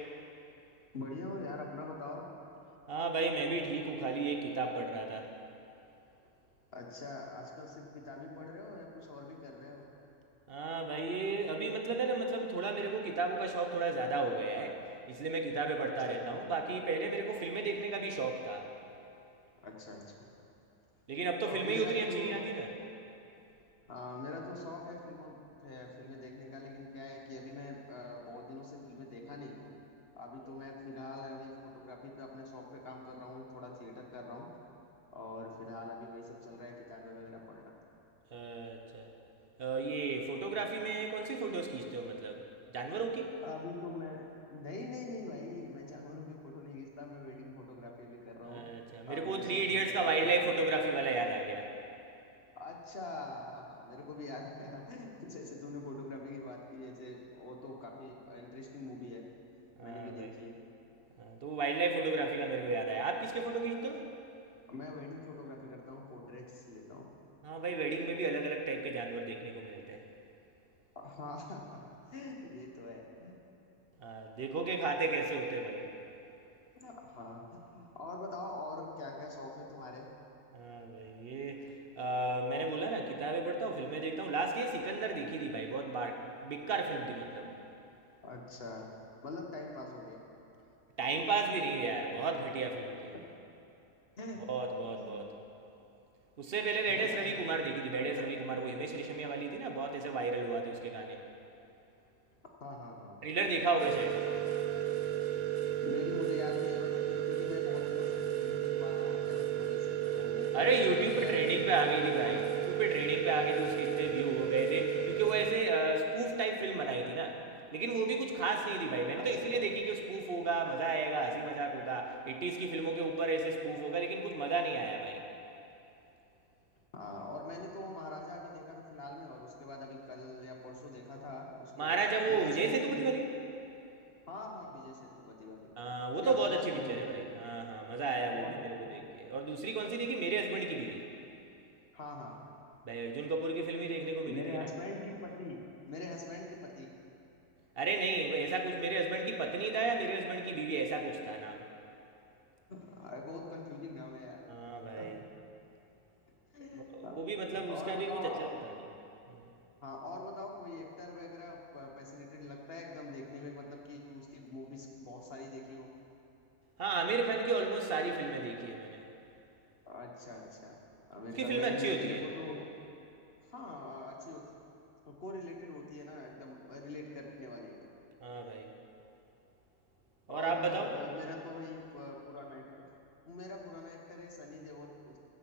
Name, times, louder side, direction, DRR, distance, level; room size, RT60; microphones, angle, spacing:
voice 1, 0.9-2.3 6.7-9.9 15.8-16.4 19.6-20.3 21.4-22.4 23.9-29.7 30.2-34.5 35.1-37.7 43.4-48.6 49.1-50.9 52.5-59.2 59.8-60.6 64.7-67.1 70.9-71.8 72.1-73.4 76.8-80.1 88.2-88.9 89.2-90.2 94.2-94.4 95.0-95.2 96.9-97.6 102.6-103.2 105.8-110.7 111.0-111.6 112.2-112.4 119.1-119.6 126.9-131.9 132.3-133.0 134.3-135.7 136.2-137.4 138.3-139.1 141.9-142.4 144.2-145.6 145.8-146.9 152.7-154.4 155.0-155.2 156.5-157.2 157.7-158.4 159.8-165.9 169.8-170.8 171.1-172.6 173.4-174.4 175.1-177.7 180.3-182.9 183.2-185.2, left 2 dB, 40° left, 1 dB, 1.5 m, -44 dB
voice 2, 2.9-5.3 10.5-14.8 15.1-18.6 21.1-22.7 38.3-39.1 39.6-42.4 42.7-43.3 48.5-51.7 59.8-60.3 61.2-64.0 67.4-70.0 74.0-75.9 80.5-81.6 82.0-87.5 91.0-93.1 94.5-95.3 96.4-101.2 103.2-104.2 110.5-117.4 117.7-125.2 131.8-133.2 135.8-138.6 138.9-141.0 142.8-144.6 147.8-151.6 154.5-155.2 156.9-158.5 159.3-159.5 166.8-169.0 171.3-172.2 178.2-178.7 180.3-180.9, right 3 dB, 40° right, 4 dB, 1.1 m, -33 dB
sound 1, 103.8-115.5, right 12 dB, 90° right, 1.3 m, -33 dB
15.5 x 7.3 x 6.3 m, 2.8 s
omnidirectional pair, 1.6 m